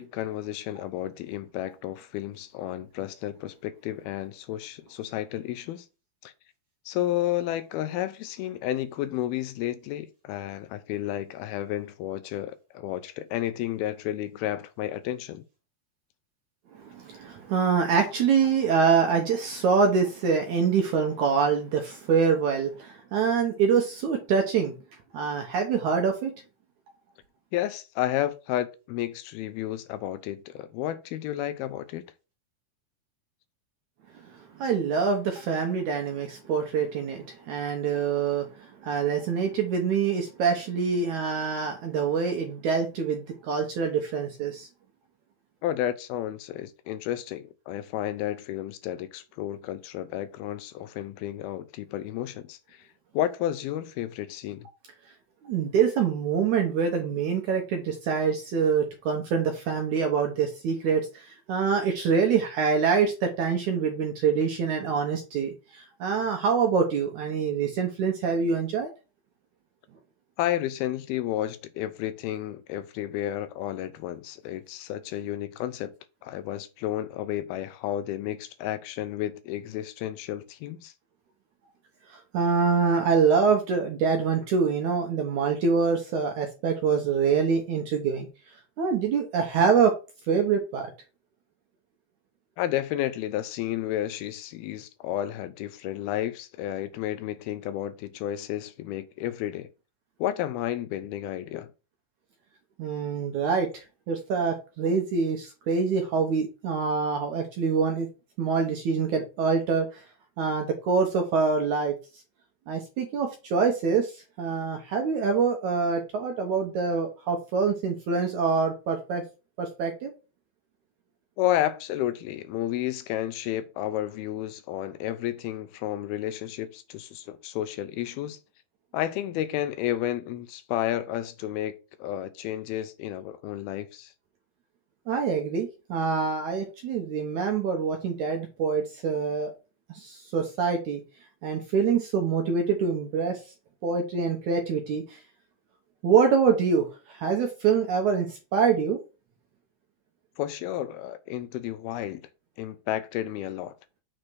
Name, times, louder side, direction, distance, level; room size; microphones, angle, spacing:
voice 1, 0.0-5.9 6.2-6.3 6.9-15.4 27.5-32.0 45.6-52.8 53.1-54.7 70.4-75.9 76.2-80.9 92.6-99.7 100.2-101.7 121.4-128.4 128.9-134.1 150.4-152.2 152.6-153.7, left 12 dB, 85° left, 2.5 m, -31 dB
voice 2, 16.8-24.7 25.1-26.3 34.6-44.7 55.4-68.9 82.3-88.3 88.8-89.9 90.3-90.9 102.8-108.1 108.4-110.0 110.4-111.9 112.7-119.2 119.6-120.1 135.1-139.5 139.9-141.0 141.4-143.4 143.8-145.0 146.0-149.0, right 6 dB, 70° right, 2.0 m, -25 dB
6.4 x 4.3 x 6.2 m
omnidirectional pair, 4.5 m